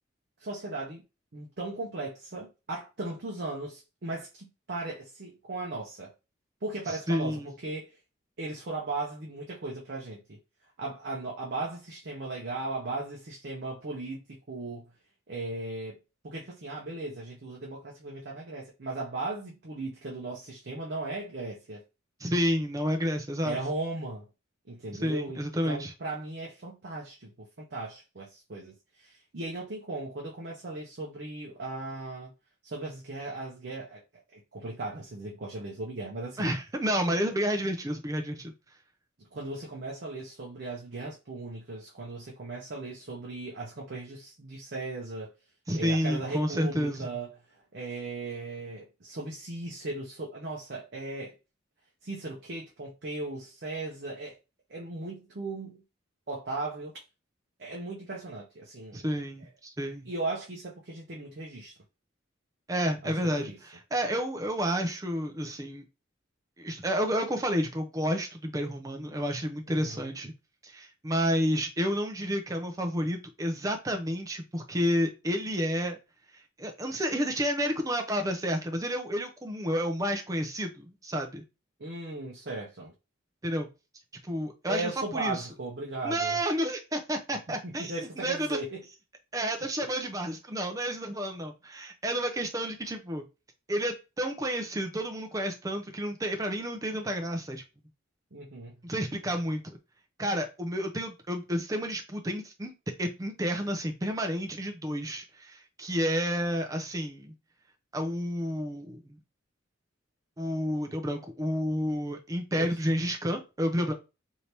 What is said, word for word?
sociedade tão complexa há tantos anos, mas que parece com a nossa. Por que parece com a nossa? Sim, Porque eles foram a base de muita coisa pra gente. A, a, no- a base de sistema legal, a base de sistema político. é, Porque, tipo assim, ah, beleza, a gente usa a democracia para inventar na Grécia. Mas a base política do nosso sistema não é Grécia, sim, não é Grécia, é exato. Roma. Sim, Entendeu? Então, exatamente. pra mim é fantástico, fantástico essas coisas. E aí não tem como. Quando eu começo a ler sobre a sobre as guerras, as guerras é é complicado, né, você dizer que gosta de ler sobre guerra, mas assim, Não, mas esse Guerra é divertido, esse Guerra é divertido. quando você começa a ler sobre as guerras púnicas, quando você começa a ler sobre as campanhas de, de César, é, a queda Sim, da com certeza. República, é, sobre Cícero, so- nossa, é Cícero, Queito, Pompeu, César, é, é muito Otávio, é muito impressionante, assim. Sim, sim. E eu acho que isso é porque a gente tem muito registro. É, é Acho que é por verdade. isso. É, eu, eu acho, assim. É, é o é o que eu falei, tipo, eu gosto do Império Romano, eu acho ele muito Uhum. interessante. Mas eu não diria que é o meu favorito exatamente porque ele é. Eu não sei, genérico não é a palavra certa, mas ele é, o- ele é o comum, é o mais conhecido, sabe? Hum, certo. Entendeu? Tipo, eu acho É, que é eu só sou por isso. básico, obrigado. Não, não, É isso que você não quer é, eu tô, dizer. é, eu tô te chamando de básico. Não, não é isso que eu tô falando, não. É uma questão de que, tipo, ele é tão conhecido, todo mundo conhece tanto, que não tem, pra mim não tem tanta graça. Tipo, Uhum. não sei explicar muito. Cara, o meu, eu tenho, eu, eu tenho uma disputa in- in- interna, assim, permanente de dois. Que é, assim, o. O. Deu branco. O Império do Gengis Khan. Eu, deu branco.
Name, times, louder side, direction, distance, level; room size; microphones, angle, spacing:
voice 1, 0.4-1.0 1.3-6.1 6.6-8.0 8.4-10.4 10.8-14.9 15.3-21.8 23.4-24.3 24.7-32.3 32.6-34.0 34.3-36.5 39.2-45.3 45.7-51.4 52.0-54.4 54.7-55.8 56.3-57.0 57.6-59.0 60.0-61.8 63.0-63.6 69.7-70.1 81.8-82.9 84.7-86.4 87.6-88.9 89.8-89.9 98.3-98.8 112.6-112.7, right 2 dB, 55° right, 0.7 m, -37 dB
voice 2, 7.1-7.5 22.2-23.6 25.0-25.9 36.4-38.5 45.7-47.1 58.9-60.1 62.7-63.5 63.9-65.8 66.6-70.3 70.6-76.0 76.6-81.4 83.4-83.7 84.2-85.4 86.0-88.6 89.3-93.2 93.7-97.6 98.8-99.8 100.2-102.7 103.0-107.3 107.9-109.2 110.4-113.9, equal, 15° right, 0.5 m, -30 dB
3.3 x 2.7 x 2.9 m
head